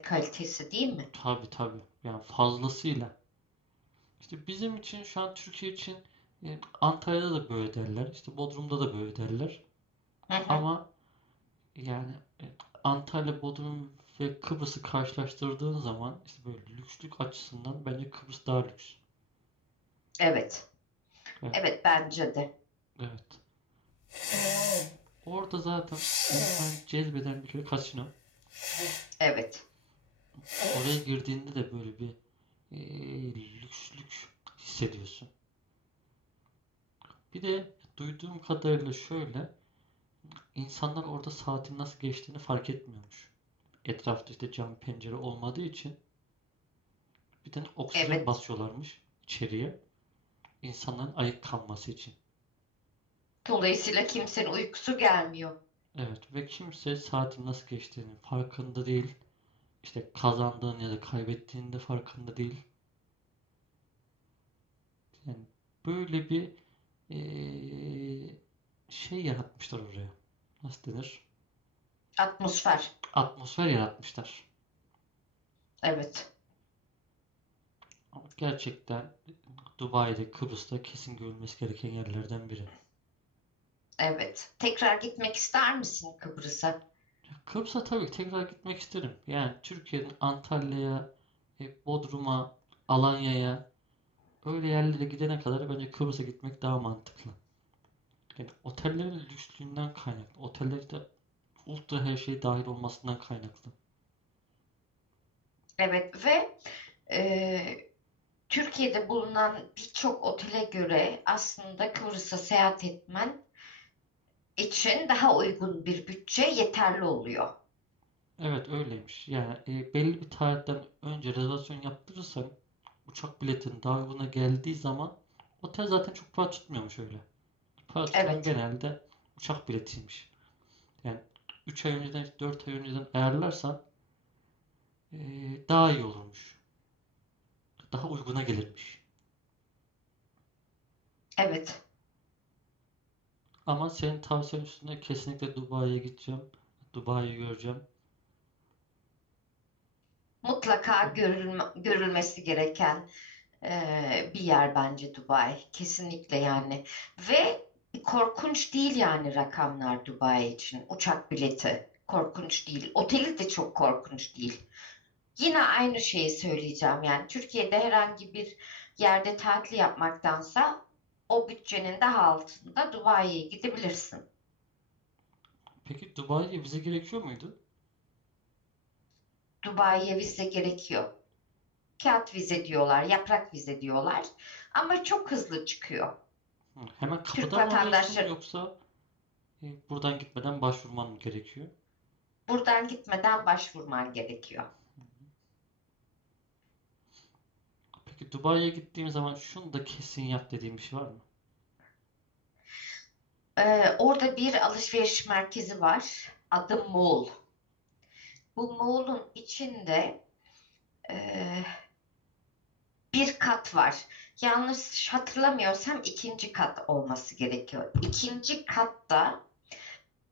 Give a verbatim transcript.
kalitesi değil mi? Tabii tabii. Yani fazlasıyla. İşte bizim için şu an Türkiye için e, Antalya'da da böyle derler. İşte Bodrum'da da böyle derler. Hı hı. Ama yani e, Antalya, Bodrum ve Kıbrıs'ı karşılaştırdığın zaman işte böyle lükslük açısından bence Kıbrıs daha lüks. Evet. Evet, evet bence de. Evet. Orada zaten insan cezbeden bir kere kasino. Evet. Oraya girdiğinde de böyle bir e, lükslük hissediyorsun. Bir de duyduğum kadarıyla şöyle, insanlar orada saatin nasıl geçtiğini fark etmiyormuş. Etrafta işte cam pencere olmadığı için bir tane oksijen evet. basıyorlarmış içeriye. İnsanların ayık kalması için. Dolayısıyla kimsenin uykusu gelmiyor. Evet ve kimse saatin nasıl geçtiğinin farkında değil. İşte kazandığın ya da kaybettiğinin de farkında değil. Yani böyle bir ee, şey yaratmışlar oraya. Nasıl denir? Atmosfer. Atmosfer yaratmışlar. Evet. Ama gerçekten Dubai'de, Kıbrıs'ta kesin görülmesi gereken yerlerden biri. Evet. Tekrar gitmek ister misin Kıbrıs'a? Kıbrıs'a tabii ki tekrar gitmek isterim. Yani Türkiye'nin Antalya'ya, Bodrum'a, Alanya'ya öyle yerlere gidene kadar bence Kıbrıs'a gitmek daha mantıklı. Yani otellerin lükslüğünden kaynaklı. Otellerde ultra her şey dahil olmasından kaynaklı. Evet ve e, Türkiye'de bulunan birçok otele göre aslında Kıbrıs'a seyahat etmen için daha uygun bir bütçe yeterli oluyor. Evet öyleymiş. Yani e, belli bir tarihten önce rezervasyon yaptırırsan uçak biletinin daha uyguna geldiği zaman otel zaten çok para tutmuyormuş öyle. Para tutan evet. genelde uçak biletiymiş. Yani üç ay önceden, dört ay önceden ayarlarsan e, daha iyi olurmuş. Daha uyguna gelirmiş. Evet. Ama senin tavsiyen üstünde kesinlikle Dubai'ye gideceğim. Dubai'yi göreceğim. Mutlaka görülme, görülmesi gereken e, bir yer bence Dubai. Kesinlikle yani. Ve korkunç değil yani rakamlar Dubai için. Uçak bileti korkunç değil. Oteli de çok korkunç değil. Yine aynı şeyi söyleyeceğim. Yani Türkiye'de herhangi bir yerde tatil yapmaktansa o bütçenin daha altında Dubai'ye gidebilirsin. Peki Dubai'ye vize gerekiyor muydu? Dubai'ye vize gerekiyor. Kağıt vize diyorlar, yaprak vize diyorlar. Ama çok hızlı çıkıyor. Hemen kapıdan mı alıyorsun yoksa e, buradan gitmeden başvurman mı gerekiyor? Buradan gitmeden başvurman gerekiyor. Peki Dubai'ye gittiğim zaman şunu da kesin yap dediğim bir şey var mı? Ee, orada bir alışveriş merkezi var. Adı Mall. Bu mall'un içinde e, bir kat var. Yanlış hatırlamıyorsam ikinci kat olması gerekiyor. İkinci katta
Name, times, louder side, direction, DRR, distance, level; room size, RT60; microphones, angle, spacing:
voice 1, 0.0-1.0 10.3-10.6 20.2-20.6 21.3-22.4 29.2-29.6 47.9-48.2 53.4-55.5 72.2-72.9 75.8-76.2 84.0-86.7 105.8-107.7 108.5-113.8 114.6-116.0 116.3-117.5 128.1-128.3 141.4-141.8 150.4-157.5 158.0-161.8 162.1-164.9 165.4-170.7 171.3-174.1 179.6-181.1 182.0-186.1 187.3-188.2 192.5-194.7 202.7-203.0 203.6-207.4 208.2-210.1 211.1-211.8 213.1-217.8 218.1-219.4 219.7-220.0, left 4 dB, 55° left, 5 dB, 3.1 m, -29 dB
voice 2, 1.1-3.1 4.3-6.0 6.4-9.6 10.5-10.8 11.7-12.5 12.8-18.9 21.4-21.6 23.0-23.4 24.3-25.0 25.3-26.0 26.3-28.1 30.7-32.1 32.7-34.3 34.6-35.3 37.3-37.7 38.0-39.5 40.2-43.3 43.8-45.9 47.5-49.0 49.3-49.7 50.6-52.1 55.9-59.1 59.8-62.6 65.2-65.5 65.8-66.5 67.1-68.4 68.9-70.1 70.6-71.2 73.1-74.4 78.1-79.1 79.8-82.7 87.2-91.0 91.6-92.4 92.9-93.6 94.4-97.3 98.4-98.5 98.8-101.0 101.7-103.5 118.4-122.5 123.1-125.1 125.7-127.2 127.9-128.9 129.4-130.2 131.0-131.2 131.7-133.8 135.1-136.5 137.9-139.0 143.7-146.4 146.9-147.8 151.0-151.1 175.9-177.5 186.8-188.7 189.6-191.7 197.1-197.2 198.1-201.2, right 2 dB, 20° right, 7 dB, 1.7 m, -34 dB
sound 1, 24.1-24.9 25.9-26.8 28.5-29.1 30.5-31.0, left 7 dB, 85° left, 1.4 m, -32 dB
11.0 x 4.3 x 2.3 m, 0.33 s
cardioid pair, 90°, 30 cm